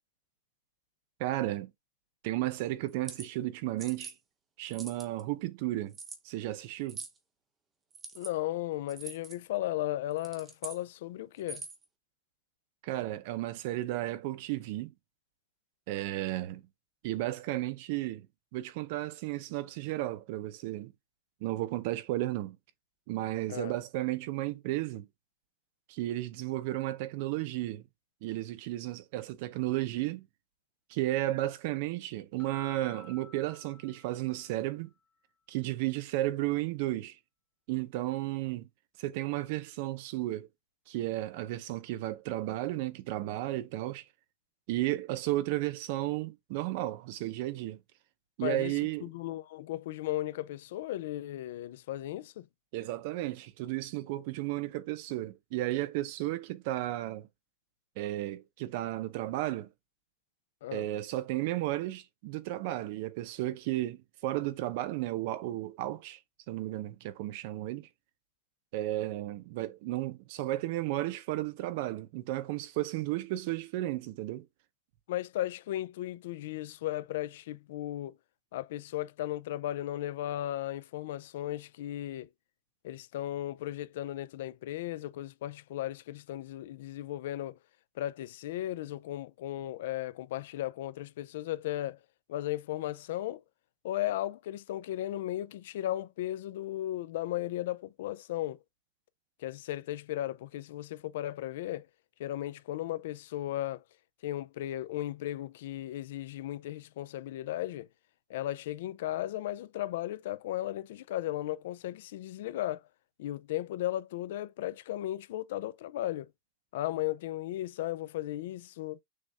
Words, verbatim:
Cara, tem uma série que eu tenho assistido ultimamente, chama Ruptura. Você já assistiu? Não, mas eu já ouvi falar. Ela, ela fala sobre o quê? Cara, é uma série da Apple T V. é, E basicamente, vou te contar assim a sinopse geral para você. Não vou contar spoiler não. Mas é Ah, basicamente uma empresa que eles desenvolveram uma tecnologia e eles utilizam essa tecnologia que é basicamente uma, uma operação que eles fazem no cérebro que divide o cérebro em dois. Então, você tem uma versão sua, que é a versão que vai para o trabalho, né, que trabalha e tal, e a sua outra versão normal, do seu dia a dia. E mas isso aí, tudo no no corpo de uma única pessoa? Ele, eles fazem isso? exatamente, tudo isso no corpo de uma única pessoa. E aí, a pessoa que está que tá no trabalho Ah, é, só tem memórias do trabalho, e a pessoa que, fora do trabalho, né, o, o out, se eu não me engano, que é como chamam eles, vai, não, só vai ter memórias fora do trabalho. Então é como se fossem duas pessoas diferentes, entendeu? mas tu acha que o intuito disso é para, tipo, a pessoa que está no trabalho não levar informações que eles estão projetando dentro da empresa, ou coisas particulares que eles estão des- desenvolvendo para terceiros, ou com, com, é, compartilhar com outras pessoas, até vazar informação, ou é algo que eles estão querendo meio que tirar um peso do, da maioria da população? Que essa série está inspirada, porque se você for parar para ver, geralmente quando uma pessoa tem um, pre... um emprego que exige muita responsabilidade, ela chega em casa, mas o trabalho está com ela dentro de casa, ela não consegue se desligar. E o tempo dela todo é praticamente voltado ao trabalho. Ah, amanhã eu tenho isso, ah, eu vou fazer isso.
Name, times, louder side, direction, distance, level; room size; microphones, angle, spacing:
voice 1, 1.2-1.7 2.2-4.1 4.6-6.0 6.2-7.0 12.8-14.9 15.9-16.6 17.0-18.3 18.5-20.9 21.4-22.6 23.1-25.1 25.9-27.9 28.2-30.3 30.9-34.9 35.5-37.2 37.7-38.7 39.0-40.5 40.9-44.0 44.7-47.8 48.4-49.1 52.7-57.3 58.0-59.7 60.7-66.2 66.5-67.9 68.7-74.5, right 16 dB, 50° right, 0.6 m, -33 dB
sound 1, 2.9-3.3 3.8-4.2 4.7-5.2 5.9-6.2 6.9-7.2 7.9-8.3 8.9-9.4 10.1-10.8 11.4-11.8, right 4 dB, 15° right, 0.7 m, -44 dB
voice 2, 8.1-11.6 23.5-23.7 48.4-48.7 49.0-52.5 60.6-60.9 75.1-78.1 78.5-82.3 82.8-87.5 88.0-92.0 92.3-93.4 93.8-98.6 99.4-101.9 102.2-103.8 104.2-107.9 108.3-112.8 113.2-116.3 116.7-119.0, left 14 dB, 70° left, 0.3 m, -36 dB
Keyboard (musical), 32.4-34.8, left 6 dB, 25° left, 0.9 m, -54 dB
6.4 x 2.4 x 3.3 m
supercardioid pair, 180°, 0 cm